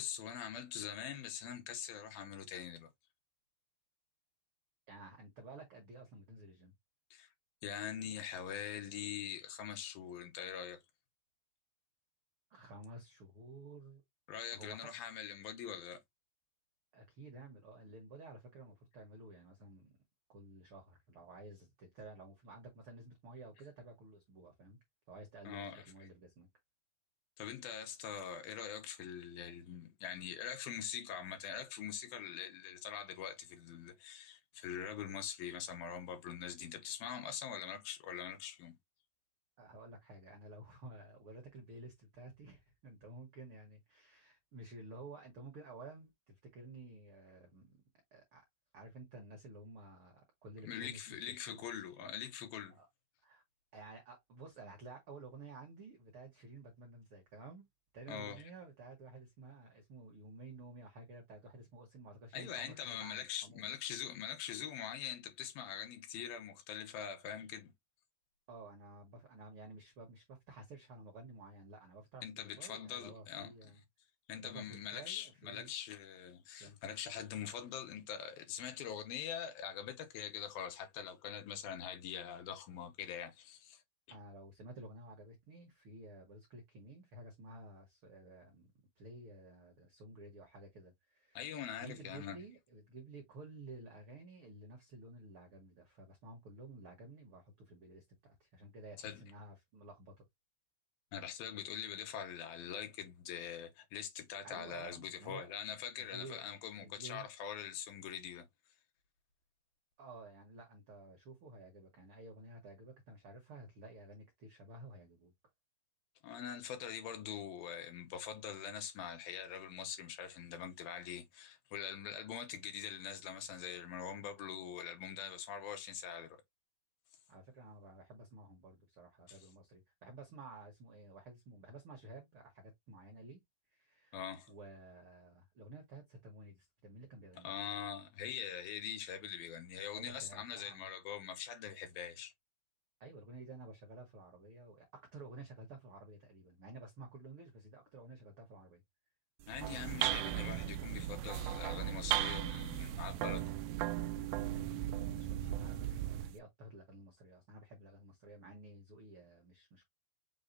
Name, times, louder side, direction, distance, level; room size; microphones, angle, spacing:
voice 1, 0.0-2.9 7.1-7.3 7.6-10.8 14.3-16.0 25.4-26.1 27.4-38.8 50.6-52.8 58.1-58.4 62.3-67.7 72.2-73.7 74.3-83.8 91.4-92.4 99.0-99.2 101.1-108.5 116.2-126.4 129.3-129.4 134.1-134.5 137.4-142.3 149.5-153.5, left 9 dB, 85° left, 2.9 m, -43 dB
voice 2, 4.9-6.7 12.5-14.0 14.5-14.9 16.9-20.0 20.3-24.8 25.1-26.5 39.6-47.8 48.1-48.4 48.7-51.6 52.8-52.9 53.2-53.4 53.7-57.7 57.9-63.7 68.5-72.2 72.6-73.8 74.4-75.7 76.6-76.8 84.1-100.3 104.4-105.5 106.0-106.5 106.8-107.3 110.0-115.3 127.3-133.4 133.7-134.2 134.5-137.5 139.9-140.9 143.0-148.8 154.8-159.9, right 2 dB, 65° right, 1.3 m, -53 dB
sound 1, 149.4-156.4, right 13 dB, 85° right, 1.8 m, -37 dB
6.2 x 2.1 x 3.9 m
omnidirectional pair, 4.2 m